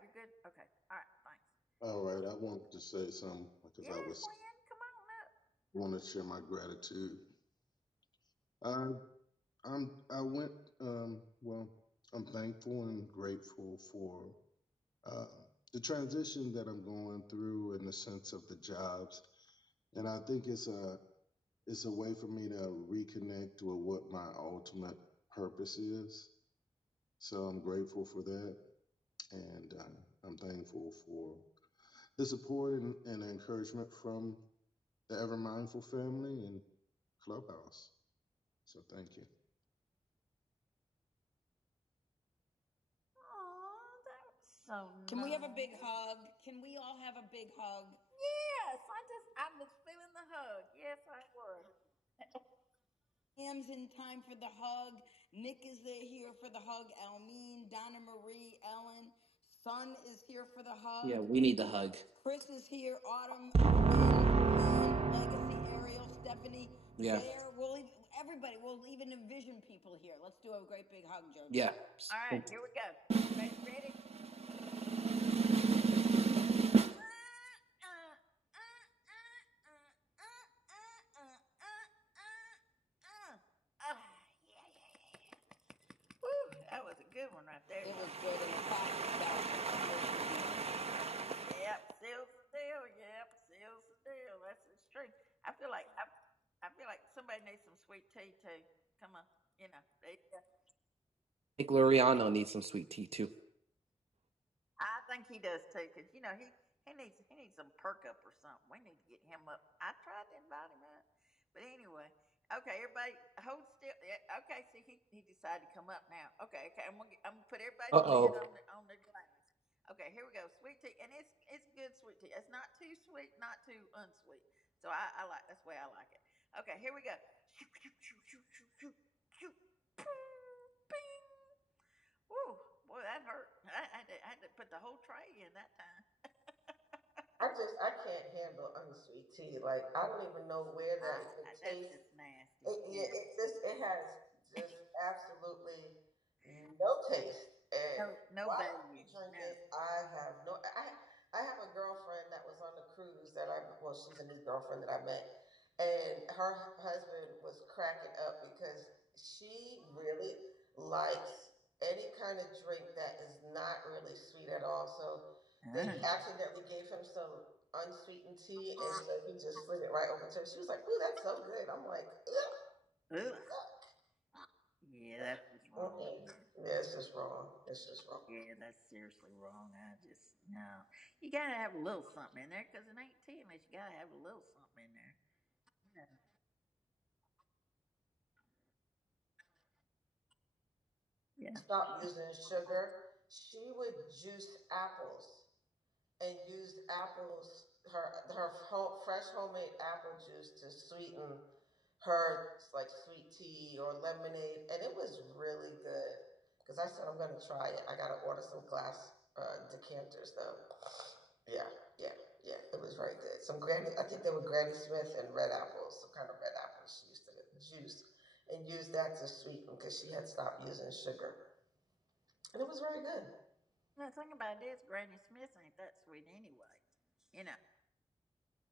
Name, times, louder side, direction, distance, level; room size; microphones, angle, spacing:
voice 1, 0.0-1.4 2.1-2.2 3.8-5.3 43.2-45.7 48.1-51.7 52.2-52.4 72.1-73.0 73.4-73.9 74.5-75.2 75.8-75.9 77.0-78.2 78.5-81.9 82.1-82.6 83.0-83.4 83.8-85.4 85.9-86.0 86.2-88.1 88.3-88.5 91.4-95.1 95.4-96.1 96.6-98.6 99.0-99.2 99.6-100.4 104.8-106.5 106.9-111.0 111.5-112.1 112.5-119.3 119.9-124.4 124.8-126.0 126.5-127.2 127.5-128.9 129.3-129.5 130.0-131.5 131.9-136.0 136.7-136.8 137.2-137.3 141.0-141.8 142.1-142.5 142.9-143.2 144.6-144.8 146.4-146.7 148.0-149.0 149.3-149.5 159.8-160.0 161.1-161.2 165.6-166.0 168.8-169.1 169.5-169.6 173.1-173.6 174.3-174.5 174.8-176.4 178.3-180.2 180.4-185.1 185.9-186.1 191.4-191.7 192.4-192.8 224.0-226.8 227.3-227.6, equal, 5° right, 2.4 m, -50 dB
voice 2, 1.8-4.3 5.7-7.2 8.6-9.0 9.6-10.5 10.8-11.7 12.1-14.3 15.0-15.5 15.7-19.6 19.9-21.0 21.7-25.0 25.3-26.3 27.2-28.6 29.2-31.4 31.8-34.4 35.1-36.6 37.2-37.9 38.7-39.3, left 3 dB, 40° left, 2.4 m, -43 dB
voice 3, 45.1-48.0 53.4-61.3 62.1-63.6 63.8-66.7 67.0-71.7 87.8-90.6, left 4 dB, 65° left, 1.8 m, -47 dB
voice 4, 61.0-62.0 63.5-65.9 67.0-67.2 71.5-71.7 72.0-72.4 73.1-73.5 74.4-77.0 88.0-91.6 101.6-103.3 117.9-118.3, right 4 dB, 65° right, 1.3 m, -32 dB
voice 5, 137.4-141.9 142.6-144.1 144.5-145.9 146.4-147.5 147.7-148.0 148.4-148.7 149.1-155.2 155.5-158.9 159.1-160.3 160.7-161.5 161.8-165.2 165.7-167.4 167.7-172.5 173.2-173.9 175.2-175.3 175.8-176.2 176.5-178.2 191.7-192.9 193.3-195.4 196.2-201.4 202.0-206.2 206.7-209.1 209.4-211.2 211.5-211.7 212.0-212.1 212.4-221.3 222.5-223.3, right 1 dB, 40° right, 7.3 m, -43 dB
28.5 x 26.0 x 7.8 m
wide cardioid pair, 90°, 11 cm